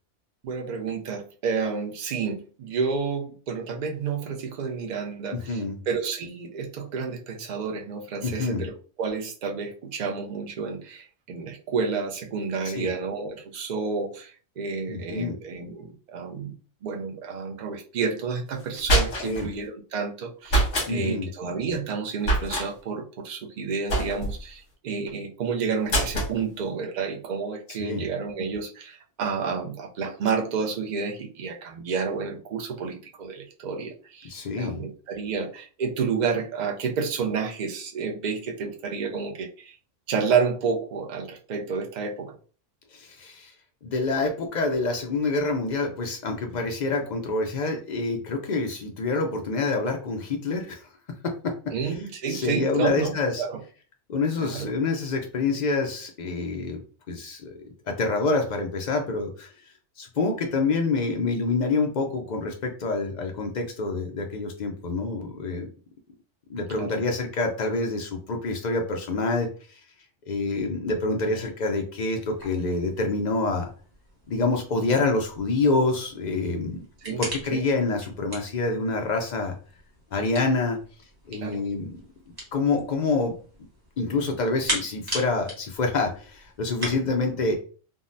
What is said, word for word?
Buena pregunta. Em, sí, yo, bueno, tal vez no Francisco de Miranda, Ujú, pero sí estos grandes pensadores, ¿no? Franceses de ujú. los cuales tal vez escuchamos mucho en, en la escuela secundaria, Sí. ¿no? Rousseau, eh, Ujú, en, en, am, bueno, a Robespierre, todas estas personas que sí. vivieron tanto, eh, que Ujú, todavía estamos siendo influenciados por, por sus ideas, digamos, eh, eh, cómo llegaron hasta ese punto, ¿verdad? Y cómo es que sí. llegaron ellos a, a- a plasmar todas sus ideas y, y a cambiar, bueno, el curso político de la historia. Ah, me Sí. gustaría, en tu lugar, ¿a qué personajes eh, ves que te gustaría como que charlar un poco al respecto de esta época? De la época de la Segunda Guerra Mundial, pues, aunque pareciera controversial, eh, creo que si tuviera la oportunidad de hablar con Hitler, Mm, sí, sí, sería una no, de no, esas claro, una de esos claro. una de esas experiencias, eh, pues, eh, aterradoras para empezar, pero supongo que también me me iluminaría un poco con respecto al al contexto de de aquellos tiempos, ¿no? Eh, le preguntaría Claro. acerca, tal vez, de su propia historia personal. Eh, le preguntaría acerca de qué es lo que le determinó a, digamos, odiar a los judíos, em, por Sí, qué sí, creía en la supremacía de una raza ariana, claro. em, cómo cómo incluso tal vez si si fuera si fuera lo suficientemente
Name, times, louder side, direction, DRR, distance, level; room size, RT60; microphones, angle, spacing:
voice 1, 0.4-16.5 16.8-39.7 40.1-42.3 51.7-53.6 54.4-54.7 66.8-67.0 74.8-74.9 77.0-77.2 77.5-77.6 81.3-81.6, right 5 dB, 60° right, 2 dB, 0.5 m, -30 dB
voice 2, 8.2-8.6 12.6-12.9 14.9-15.3 19.2-19.5 20.9-21.3 27.8-28.0 34.2-34.8 42.9-43.5 43.8-50.8 52.3-53.4 54.1-56.8 57.1-57.6 58.0-59.5 60.0-65.7 66.5-69.8 70.3-73.7 74.3-76.8 77.2-79.6 80.1-80.8 81.3-82.0 82.5-83.3 84.0-87.5, left 3 dB, 60° left, 3 dB, 0.4 m, -27 dB
sound 1, 18.6-19.5 20.5-20.9 22.2-22.7 23.9-24.4 25.9-26.3, right 1 dB, 80° left, 1.6 m, -24 dB
sound 2, 72.3-86.9, equal, 20° right, 0.9 m, -40 dB
3.6 x 2.0 x 2.5 m, 0.40 s
omnidirectional pair, 1.3 m